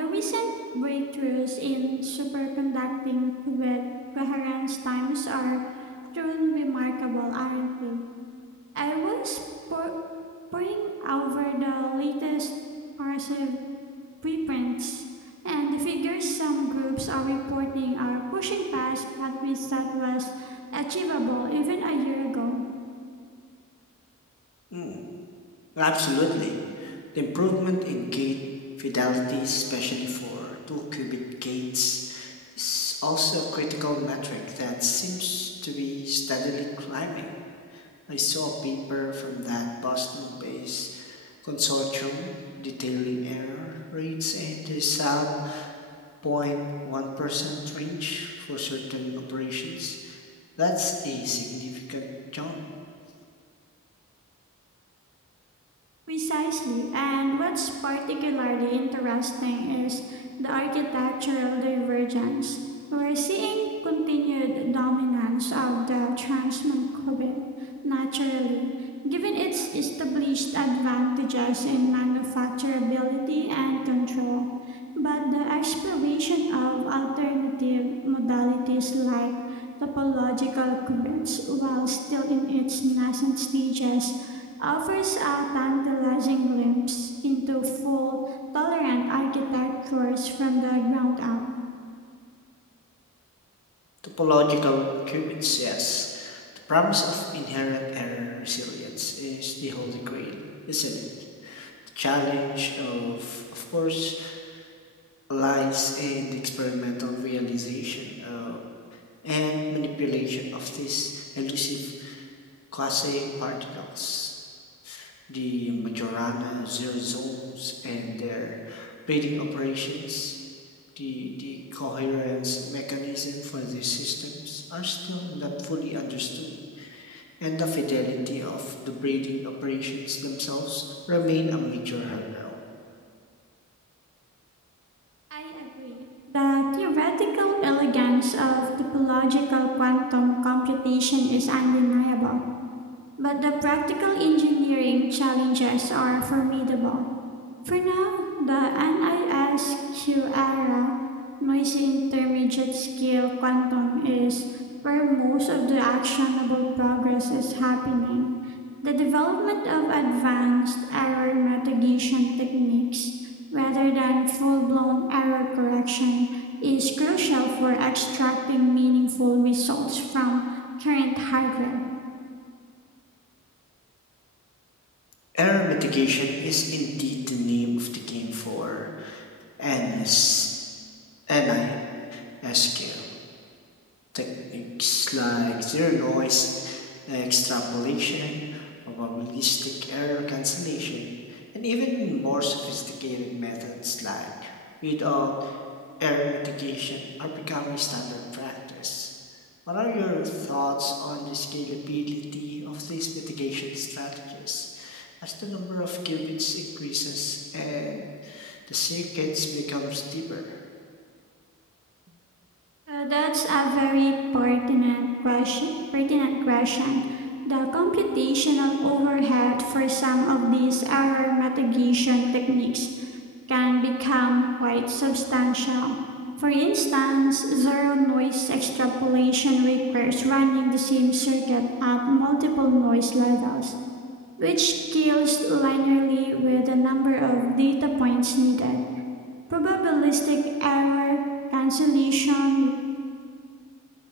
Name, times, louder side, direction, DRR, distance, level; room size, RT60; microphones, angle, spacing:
voice 1, 0.0-3.8 4.1-5.6 6.1-8.0 8.8-9.4 9.7-9.9 10.5-12.5 13.0-13.6 14.2-15.0 15.4-20.3 20.7-22.6 56.1-62.6 62.9-67.4 67.8-68.7 69.0-74.5 75.0-79.3 80.0-84.1 84.6-88.2 88.5-91.4 135.3-138.7 138.9-142.4 143.2-147.1 147.7-150.9 151.4-154.4 154.8-158.3 158.8-163.1 163.5-170.4 170.8-171.8 212.9-222.9 223.5-226.0 226.4-233.7 234.4-238.8 239.5-241.2 241.5-242.7, right 1 dB, 55° right, 5 dB, 0.9 m, -24 dB
voice 2, 25.8-26.5 26.8-28.3 28.8-37.3 37.7-42.3 42.6-45.7 46.2-46.6 46.8-50.2 50.6-52.1 52.3-52.6 94.2-96.4 96.7-100.4 100.7-101.0 101.4-104.7 105.3-108.6 109.2-112.2 112.7-114.3 114.8-120.4 121.0-132.6 175.3-179.3 179.6-180.5 181.3-181.8 182.1-183.0 184.1-184.3 184.5-194.5 194.8-195.6 196.0-199.1 199.7-210.6, left 3 dB, 80° left, 4 dB, 1.1 m, -28 dB
10.0 x 8.6 x 5.5 m, 2.2 s
head